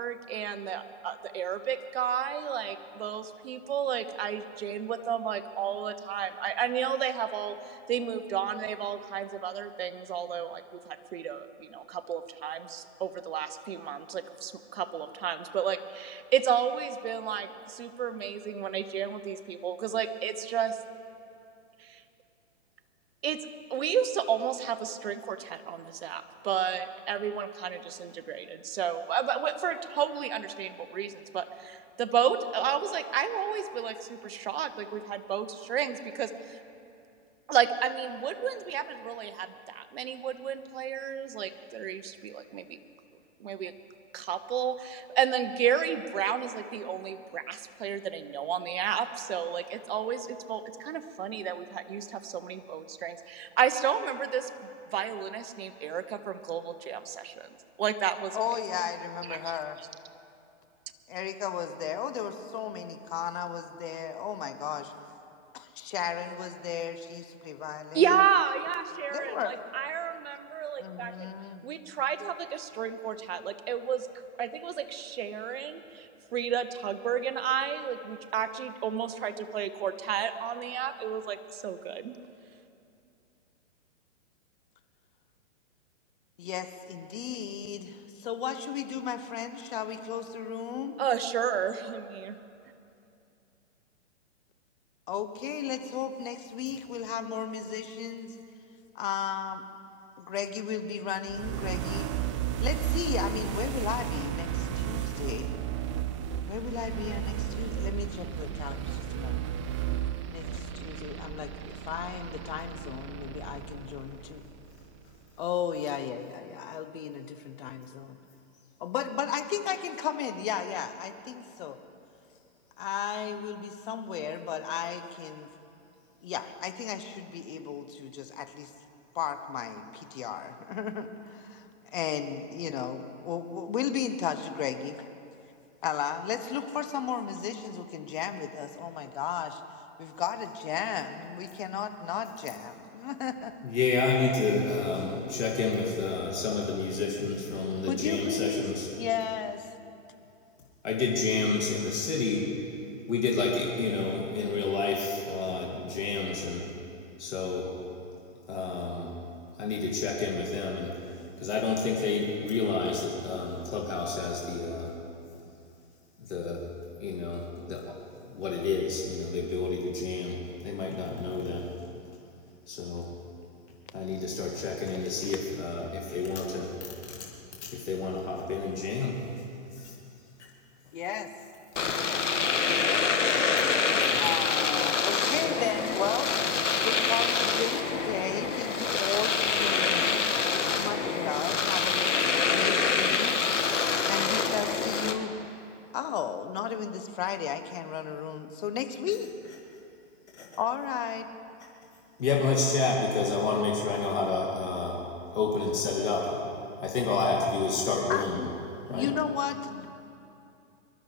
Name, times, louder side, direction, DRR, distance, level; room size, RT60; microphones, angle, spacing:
voice 1, 0.0-20.8 21.8-22.0 23.2-36.6 37.5-42.7 43.4-43.7 44.1-54.5 54.9-57.5 57.8-58.4 59.3-59.9 67.9-71.3 71.6-74.1 74.4-82.2 91.0-92.4, right 9 dB, 55° right, 11 dB, 1.1 m, -31 dB
voice 2, 58.3-59.8 61.1-64.9 65.5-68.0 69.1-69.6 70.8-71.6 86.4-91.0 95.1-98.3 98.9-99.6 100.2-102.1 102.6-105.6 106.5-109.5 110.3-114.4 115.4-118.2 118.8-121.8 122.8-125.5 126.2-128.7 129.1-131.7 131.9-135.1 135.8-143.6 147.9-148.6 149.0-149.7 180.9-181.3 184.2-190.3 190.8-193.3 194.0-195.4 195.9-199.3 200.6-201.3 208.1-208.5 208.9-209.9, left 9 dB, 45° left, 10 dB, 1.1 m, -34 dB
sound 1, 101.3-115.2, right 11 dB, 25° right, 0.5 m, -33 dB
voice 3, 143.6-148.9 150.8-152.5 153.1-156.7 157.2-157.8 158.5-159.1 159.5-165.0 166.2-166.6 167.0-167.8 168.2-171.7 172.7-173.2 173.9-177.2 177.6-179.4 179.7-179.9 181.7-181.9 183.6-184.3 200.3-200.5 202.2-205.0 205.3-206.5 206.8-208.4 208.9-209.1, left 4 dB, 65° left, -2 dB, 2.5 m, -30 dB
Domestic sounds home sounds, 181.8-195.2, left 5 dB, 85° left, 1.4 m, -26 dB
22.5 x 12.5 x 5.0 m, 2.7 s
hypercardioid pair, 140°, 36 cm